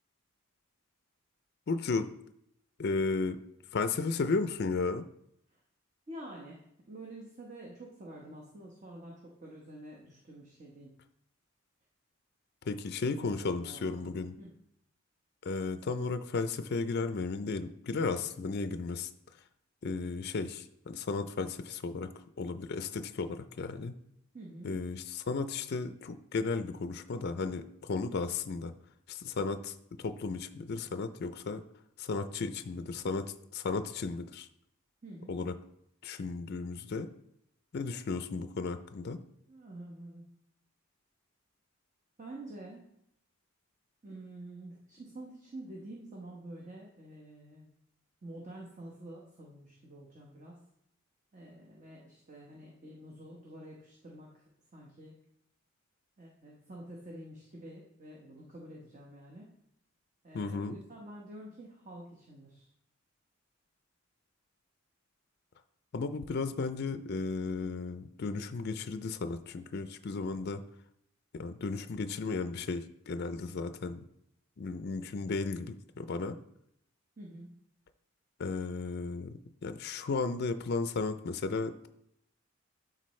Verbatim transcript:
Burcu, e, felsefe seviyor musun ya? Yani böyle lisede çok severdim aslında sonradan çok böyle üzerine düştüğüm bir şey değil. Peki şeyi konuşalım Severdim istiyorum ama. bugün. Hı. E, tam olarak felsefeye girer mi emin değilim. Girer aslında, niye girmesin? E, şey, hani sanat felsefesi olarak olabilir, estetik olarak yani. Hı hı. E, işte sanat işte çok genel bir konuşma da hani konu da aslında işte sanat toplum için midir, sanat yoksa sanatçı için midir, sanat sanat için midir Hı hı. olarak düşündüğümüzde ne düşünüyorsun bu konu hakkında? Ee, Bence hmm, şimdi sanat için dediğim zaman böyle e, modern sanatı da savunmuş gibi olacağım biraz. Ee, ve işte hani bir muzu duvara yapıştırmak sanki e, e, sanat eseriymiş gibi ve bunu kabul edeceğim yani. Hı Ee, o hı. yüzden ben diyorum ki halk içindir. Ama bu biraz bence e, dönüşüm geçirdi sanat. Çünkü hiçbir zaman da ya dönüşüm geçirmeyen bir şey genelde zaten mü- mümkün değil gibi geliyor bana. Hı hı. E, Yani şu anda yapılan sanat mesela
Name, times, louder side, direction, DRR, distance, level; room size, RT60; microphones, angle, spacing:
voice 1, 1.7-2.1 2.8-3.4 3.7-5.0 12.7-14.4 15.4-19.1 19.8-22.1 22.4-23.9 24.6-28.7 29.1-31.6 32.0-34.5 35.3-35.5 36.0-37.1 37.7-39.2 60.3-60.7 65.9-70.6 71.4-74.0 74.6-76.4 78.4-81.9, left 4 dB, 50° left, 10 dB, 0.4 m, -34 dB
voice 2, 6.1-10.9 13.4-14.6 24.3-24.7 35.0-35.4 39.5-40.3 42.2-42.8 44.0-47.7 48.2-50.7 51.3-54.4 54.7-55.2 56.2-59.5 60.2-62.7 77.2-77.6, right 1 dB, 35° right, -3 dB, 1.1 m, -48 dB
11.5 x 4.0 x 3.2 m, 0.75 s
head